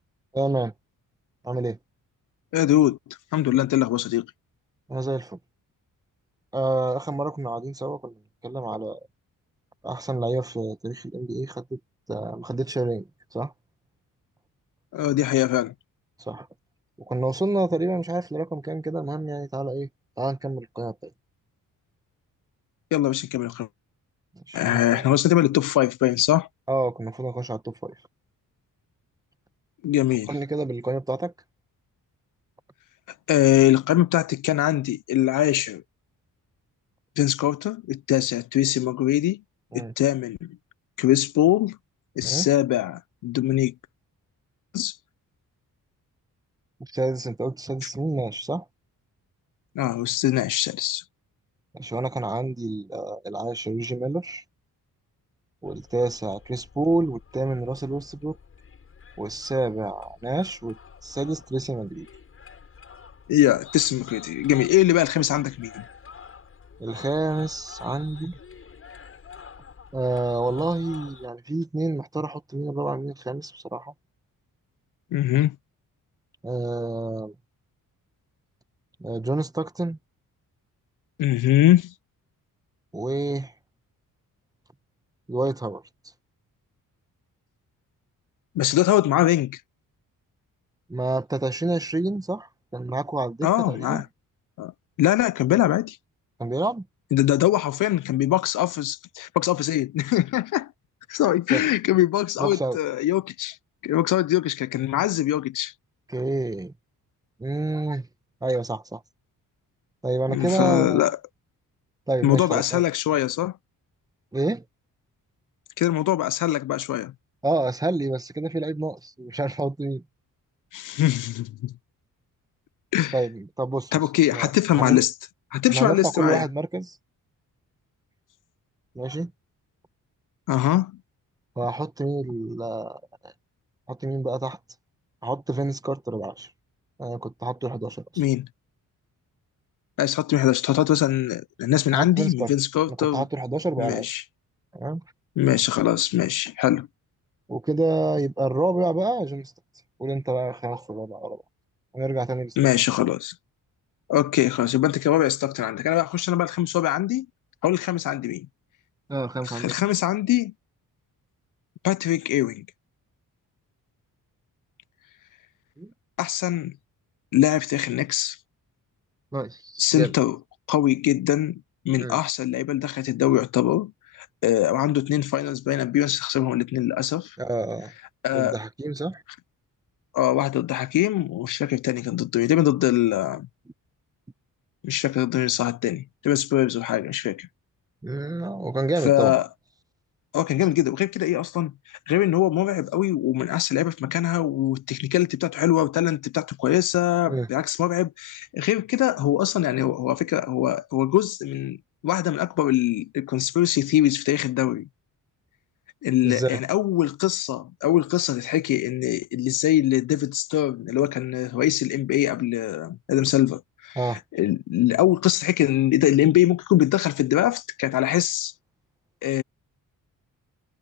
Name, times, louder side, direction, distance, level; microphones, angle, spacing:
voice 1, 0.3-0.7 1.4-1.8 4.9-5.4 6.5-8.1 8.4-9.0 9.8-11.8 12.1-13.5 16.2-16.5 17.1-19.9 20.2-21.1 24.5-25.1 26.7-27.9 30.3-31.3 39.7-39.9 42.2-42.5 46.8-48.6 51.7-54.4 55.6-58.4 59.2-62.1 66.8-68.4 69.9-73.9 76.4-77.3 79.0-80.0 82.9-83.5 85.3-85.8 90.9-94.0 96.4-96.9 101.5-101.6 102.4-102.8 106.1-106.7 107.4-108.1 108.4-109.0 110.0-111.1 112.1-112.8 114.3-114.6 117.4-120.0 123.1-124.0 124.3-124.5 124.8-125.0 125.7-127.0 128.9-129.3 131.6-133.3 133.9-134.6 135.2-136.5 137.0-138.0 141.9-142.5 143.0-144.1 144.7-145.0 147.5-149.5 150.0-151.4 151.9-152.6 159.1-159.9 165.8-165.9 169.3-170.1 172.0-172.2 177.4-177.9 178.3-179.2 188.0-189.3 197.3-197.5 206.2-206.6 214.0-214.2, right 2 dB, 10° right, 0.9 m, -28 dB
voice 2, 2.5-4.3 14.9-15.7 22.9-23.7 24.5-26.5 29.8-30.3 33.3-35.8 37.2-39.4 39.7-40.6 41.0-41.8 42.2-43.7 44.7-45.0 49.8-51.0 63.3-65.8 75.1-75.6 81.2-81.9 88.6-89.6 93.4-94.1 94.6-94.7 95.0-96.0 97.1-100.7 101.1-103.6 103.8-105.7 110.3-111.2 112.2-113.5 115.8-117.1 120.7-121.7 122.9-123.2 123.9-125.1 125.5-126.5 130.5-130.9 138.2-138.5 140.0-143.2 143.8-144.2 145.4-146.9 152.6-153.3 154.1-157.3 157.6-158.5 159.4-160.5 161.8-162.7 166.2-166.7 167.3-168.4 169.8-170.4 170.7-171.6 171.9-177.4 178.2-178.6 180.1-183.5 184.8-187.5 189.0-189.5 190.3-201.8 202.0-204.9 206.0-218.5 219.2-219.4, left 14 dB, 65° left, 0.5 m, -22 dB
sound 1, 55.7-71.3, left 6 dB, 40° left, 8.0 m, -47 dB
cardioid pair, 135°, 33 cm